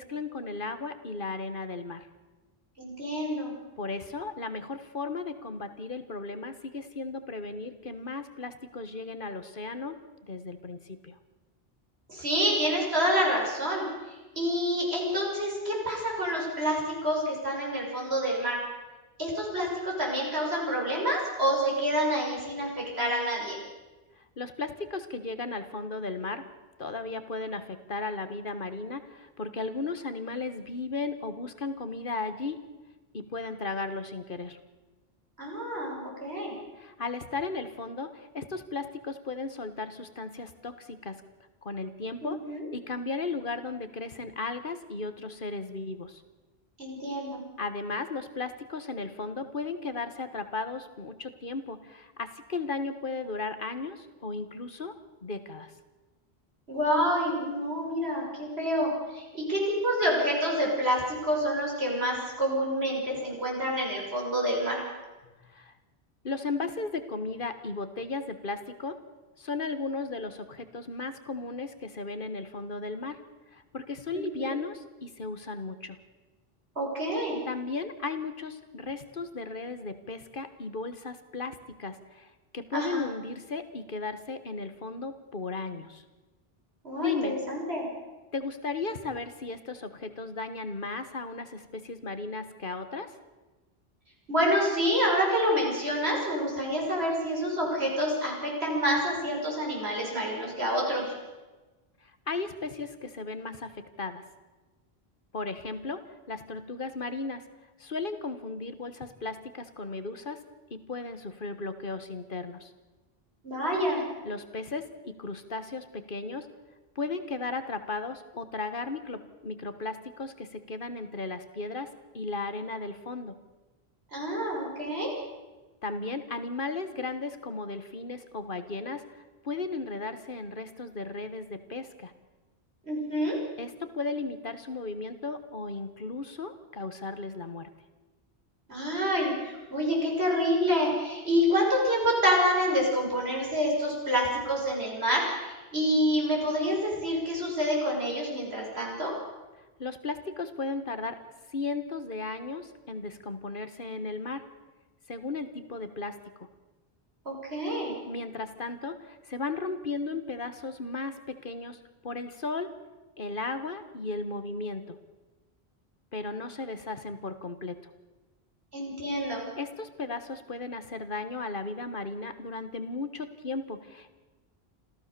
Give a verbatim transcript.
mezclan con el agua y la arena del mar. Entiendo. Por eso, la mejor forma de combatir el problema sigue siendo prevenir que más plásticos lleguen al océano desde el principio. Sí, tienes toda la razón. Y entonces, ¿qué pasa con los plásticos que están en el fondo del mar? ¿Estos plásticos también causan problemas o se quedan ahí sin afectar a nadie? Los plásticos que llegan al fondo del mar todavía pueden afectar a la vida marina porque algunos animales viven o buscan comida allí y pueden tragarlo sin querer. Ah, ok. Al estar en el fondo, estos plásticos pueden soltar sustancias tóxicas con el tiempo uh-huh. y cambiar el lugar donde crecen algas y otros seres vivos. Entiendo. Además, los plásticos en el fondo pueden quedarse atrapados mucho tiempo, así que el daño puede durar años o incluso décadas. ¡Guau! No, mira, qué feo. ¿Y qué tipos de objetos de plástico son los que más comúnmente se encuentran en el fondo del mar? Los envases de comida y botellas de plástico son algunos de los objetos más comunes que se ven en el fondo del mar, porque son livianos y se usan mucho. Ok. También hay muchos restos de redes de pesca y bolsas plásticas que pueden Ajá. hundirse y quedarse en el fondo por años. Oh, Dime, interesante. ¿Te gustaría saber si estos objetos dañan más a unas especies marinas que a otras? Bueno, sí, ahora que lo mencionas, me gustaría saber si esos objetos afectan más a ciertos animales marinos que a otros. Hay especies que se ven más afectadas. Por ejemplo, las tortugas marinas suelen confundir bolsas plásticas con medusas y pueden sufrir bloqueos internos. Vaya. Los peces y crustáceos pequeños pueden quedar atrapados o tragar micro, microplásticos que se quedan entre las piedras y la arena del fondo. Ah, ok. También animales grandes como delfines o ballenas pueden enredarse en restos de redes de pesca. Uh-huh. Esto puede limitar su movimiento o incluso causarles la muerte. ¡Ay! Oye, qué terrible. ¿Y cuánto tiempo tardan en descomponerse estos plásticos en el mar? ¿Y me podrías decir qué sucede con ellos mientras tanto? Los plásticos pueden tardar cientos de años en descomponerse en el mar, según el tipo de plástico. Ok. Mientras tanto, se van rompiendo en pedazos más pequeños por el sol, el agua y el movimiento, pero no se deshacen por completo. Entiendo. Estos pedazos pueden hacer daño a la vida marina durante mucho tiempo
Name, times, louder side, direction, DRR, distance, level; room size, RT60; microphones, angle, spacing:
voice 1, 0.0-2.1 3.8-10.0 10.2-11.2 24.2-26.5 26.8-32.6 33.1-34.6 36.8-41.2 41.6-42.4 42.7-46.2 47.6-55.7 65.5-65.7 66.2-69.0 69.4-73.2 73.5-76.0 77.5-82.3 82.5-86.0 87.0-87.4 88.3-93.2 102.3-104.2 105.3-106.0 106.3-107.4 107.8-110.4 110.7-112.7 114.2-116.5 116.9-121.9 122.1-123.3 125.8-132.1 133.6-137.7 149.8-151.2 151.5-154.5 155.1-156.5 158.1-162.7 163.2-165.0 166.1-167.8 169.6-174.1, left 3 dB, 55° left, 10 dB, 1.5 m, -35 dB
voice 2, 2.8-3.5 12.1-13.9 14.4-18.6 19.2-23.6 35.4-36.5 42.2-42.6 46.8-47.4 56.7-64.8 74.1-74.5 76.8-77.4 82.7-83.1 86.8-87.9 94.3-101.1 113.4-114.0 124.1-125.1 132.9-133.4 138.7-149.1 157.3-157.9 168.7-169.4, equal, 85° right, -2 dB, 6.4 m, -28 dB
26.0 x 15.0 x 6.8 m, 1.2 s
omnidirectional pair, 1.0 m